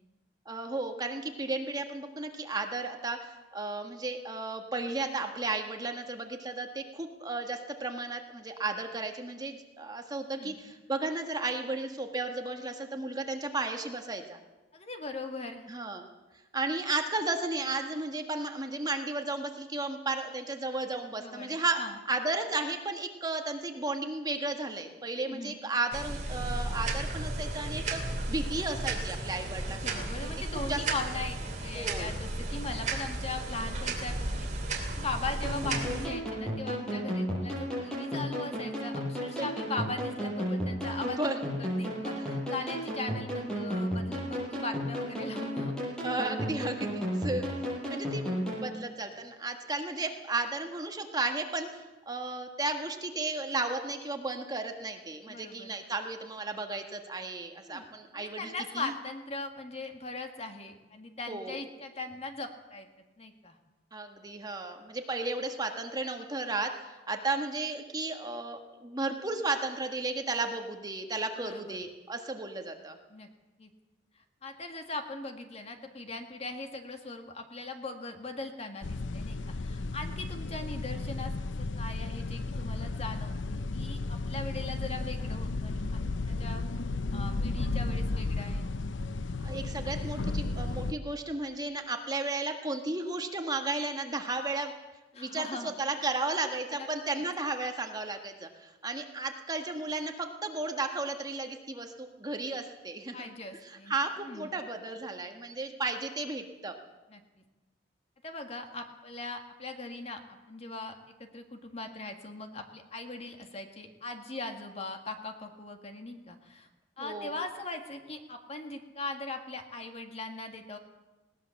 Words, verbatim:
अ, हो, कारण की पिढ्यानपिढ्या आपण बघतो ना, की आदर आता अ, म्हणजे अ, पहिले आता आपल्या आई-वडिलांना जर बघितलं तर ते खूप अ, जास्त प्रमाणात म्हणजे आदर करायचे. म्हणजे ज- असं होतं, की हं. बघा ना, जर आई-वडील सोफ्यावर जर बसले असेल, तर मुलगा त्यांच्या पायाशी बसायचा. अगदी बरोबर. हां. आणि आजकाल तसं नाही. आज म्हणजे पण म्हणजे मांडीवर जाऊन बसली किंवा पार त्यांच्या जवळ जाऊन बसणं. जवळ. म्हणजे हा हां. आदरच आहे, पण एक अ, त्यांचं एक बॉन्डिंग वेगळं झालंय. पहिले म्हणजे हं. एक आदर अ, आदर पण असायचा आणि एक भीतीही असायची आपल्या अगदी आई-वडिलांकडून. बरोबर. भीती म्हणजे खूप दोन्ही जास्त. भावना एकत्र हो. यायच्या. जसं की मला पण आमच्या लहानपणीच्या आठवणी, की बाबा जेव्हा बाहेरून यायचे ना, तेव्हा आमच्या घरातला जो टीव्ही चालू असायचा, अक्षरशः आम्ही बाबा दिसल्याबरोबर त्यांचा आवाज बंद बरं. करणे किंवा गाण्याची चॅनल बंद बदलून, बदलून बातम्या वगैरे लावणं. अ, अगदी, अगदीच. म्हणजे ती बदलत चालतात. आजकाल म्हणजे आदर म्हणू शकतो आहे, पण अ, त्या गोष्टी ते लावत नाही किंवा बंद करत नाही ते. म्हणजे की बरोबर. नाही चालू आहे, तर मग मला बघायचंच आहे. असं हं. आपण म्हणजे आई-वडील त्यांना कितीही. स्वातंत्र्य म्हणजे बरंच आहे आणि हो. त्यांच्या इच्छा त्यांना जपता येतात, नाही का? अगदी, हां. म्हणजे पहिले एवढे स्वातंत्र्य नव्हतं राहत. आता म्हणजे की अ, भरपूर स्वातंत्र्य दिले, की त्याला बघू दे, त्याला करू बरोबर. दे, असं बोललं जातं. नक्कीच. हां, तर जसं आपण बघितलं ना, तर पिढ्यानपिढ्या हे सगळं स्वरूप आपल्याला बग बदलताना दिसतंय, नाही का? आणखी तुमच्या निदर्शनास असं काय आहे, जे की तुम्हाला जाणवतं, की आपल्या वेळेला जरा वेगळं होतं आणि आत्ताच्या अ, पिढीच्या वेळेस वेगळं आहे? एक सगळ्यात मोठीची अ, मोठी गोष्ट म्हणजे ना, आपल्या वेळेला कोणतीही गोष्ट मागायला ना दहा वेळा विचार तर स्वतःला करावा लागायचा, पण त्यांना नक्कीच. दहा वेळा सांगावं लागायचं. आणि आजकालच्या मुलांना फक्त बोट दाखवलं तरी लगेच ती वस्तू घरी असते. पाहिजे असते. हा खूप हं. मोठा बदल झालाय. म्हणजे पाहिजे ते भेटतं. नक्कीच. आता बघा आपल्या आपल्या घरी ना आपण जेव्हा एकत्र कुटुंबात राहायचो, मग आपले आई-वडील असायचे, आजी-आजोबा, काका-काकू वगैरे नाही का? अ, हो. तेव्हा असं व्हायचं की आपण जितका आदर आपल्या आई-वडिलांना देतो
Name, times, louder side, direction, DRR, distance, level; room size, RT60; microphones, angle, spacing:
voice 1, 0.4-14.4 15.7-16.0 16.5-21.8 22.0-30.8 31.7-32.1 39.4-39.5 41.0-41.4 46.0-58.9 61.3-61.6 63.9-72.9 89.4-94.7 95.2-103.3 103.6-106.8 117.0-117.3, right 2 dB, 20° right, 4 dB, 1.5 m, -34 dB
voice 2, 10.3-10.7 14.7-15.7 21.2-22.0 25.1-25.6 29.6-45.7 47.5-47.6 47.9-48.0 55.3-55.8 57.6-57.8 58.1-62.9 63.2-63.6 71.4-71.9 73.1-73.3 73.6-73.7 74.4-81.3 81.6-86.0 86.3-86.6 87.1-88.7 95.1-95.7 96.8-96.9 97.1-97.2 103.1-103.9 104.2-104.6 107.1-107.2 108.2-110.9 111.2-116.7 117.0-120.8, left 3 dB, 35° left, 5 dB, 1.8 m, -40 dB
sound 1, 25.9-36.1, right 2 dB, 40° right, 3.2 m, -34 dB
sound 2, 35.4-48.7, equal, 5° left, 7.8 m, -33 dB
sound 3, 78.8-90.9, left 3 dB, 90° left, 0.7 m, -33 dB
20.0 x 18.0 x 7.1 m, 1.1 s
head